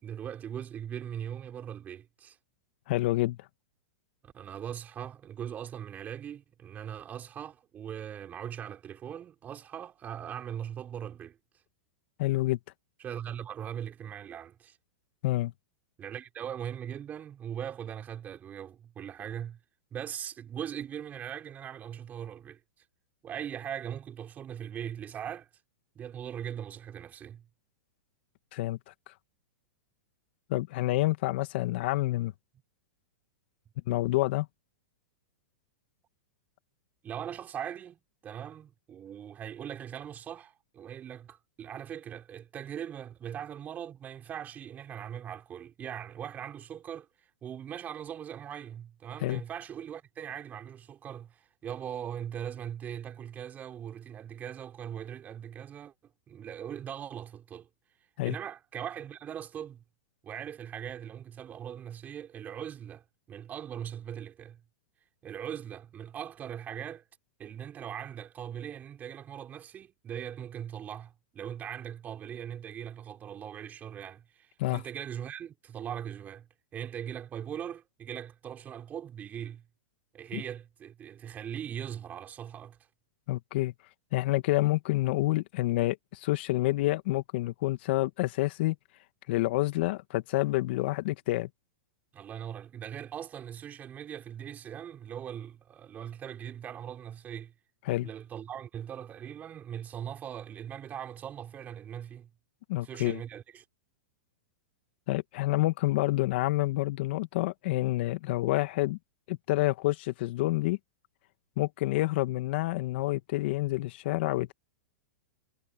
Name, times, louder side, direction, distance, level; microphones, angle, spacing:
voice 1, 0.0-2.4 4.2-11.4 13.0-14.8 16.0-19.6 19.9-22.6 23.2-25.5 25.9-27.5 37.0-55.9 56.3-57.7 58.2-59.8 60.2-64.6 65.2-67.0 67.4-79.6 80.1-82.8 92.1-97.5 98.0-102.3 102.8-103.6, right 9 dB, 25° right, 6.2 m, -40 dB
voice 2, 2.9-3.4 12.2-12.6 15.2-15.5 28.5-28.9 30.5-32.3 33.9-34.5 49.2-49.4 58.2-58.4 74.6-74.8 80.3-80.4 83.3-83.7 84.1-88.8 89.3-91.5 97.9-98.1 102.7-103.2 105.1-109.0 109.3-110.8 111.6-114.5, left 18 dB, 60° left, 1.9 m, -28 dB
hypercardioid pair, 125°, 7 cm